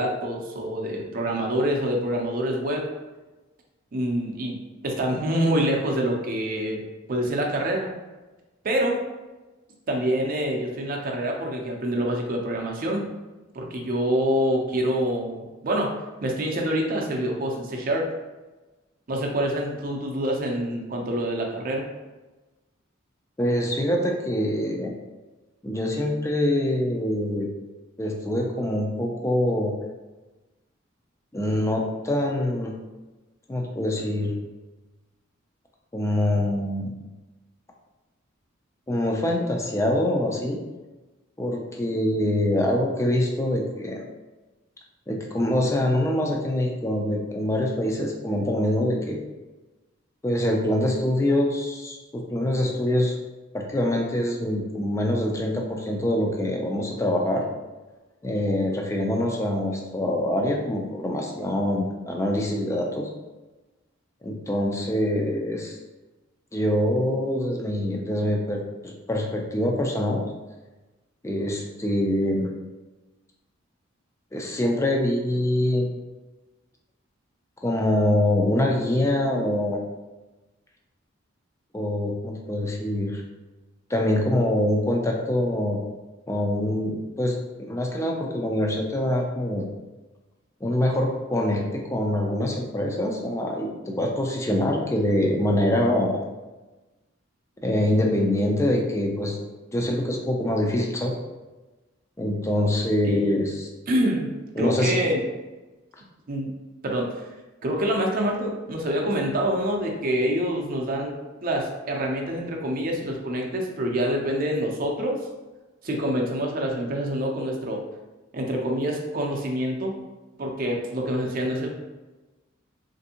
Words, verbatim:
datos o de programadores o de programadores web, mm, y están muy lejos de lo que puede ser la carrera. Pero también eh, yo estoy en la carrera porque quiero aprender lo básico de programación, porque yo quiero, bueno, me estoy iniciando ahorita a hacer videojuegos en C Sharp. No sé cuáles son tu- tus dudas en cuanto a lo de la carrera. Pues fíjate que yo siempre estuve como un poco no tan, ¿cómo te puedo decir? Como, como fantasiado o así, porque algo que he visto de que, de que como, o sea, no nomás aquí en México, de que en varios países comentan lo mismo de que, pues el plan de estudios, los planes de estudios prácticamente es como menos del treinta por ciento de lo que vamos a trabajar, eh, refiriéndonos a nuestro área como programación, análisis de datos. Entonces, yo desde mi, desde mi per- perspectiva personal, este, siempre vi como una guía o, o, ¿cómo te puedo decir? También como un contacto o un, pues más que nada porque la universidad te da como un mejor conecte con algunas empresas, ah, y te puedes posicionar que de manera eh, independiente de que pues yo siento que es un poco más difícil, ¿sabes? Sí. Entonces, no Creo sé si, que, mm, perdón, creo que la maestra Marta nos había comentado, ¿no? De que ellos nos dan las herramientas, entre comillas, y los conectes, pero ya depende de nosotros si convencemos a las empresas o no con nuestro, entre comillas, conocimiento, porque lo que nos enseñan es el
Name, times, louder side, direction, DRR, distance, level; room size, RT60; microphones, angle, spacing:
voice 1, 0.0-2.9 3.9-4.6 4.8-6.8 7.1-8.0 8.6-9.0 9.9-13.1 13.5-15.9 16.2-18.1 19.1-21.9 103.0-103.3 103.9-105.2 106.3-106.5 106.8-107.2 107.6-111.1 111.4-115.2 115.8-117.8 118.3-120.0 120.4-121.7, equal, 45° right, 0 dB, 0.5 m, -26 dB
voice 2, 23.4-24.9 25.6-27.5 28.0-29.7 31.3-32.7 33.5-34.3 35.9-36.9 38.9-40.6 41.4-44.0 45.1-49.2 50.2-53.1 53.5-57.5 58.2-63.1 64.2-65.8 66.5-70.2 71.2-72.5 74.3-75.9 77.6-79.8 81.7-83.2 83.9-85.8 86.3-89.7 90.6-96.2 97.6-99.4 99.7-101.2 102.2-103.7 104.6-105.0, left 1 dB, 15° left, 0 dB, 0.4 m, -24 dB
3.3 x 2.6 x 2.8 m, 1.1 s
head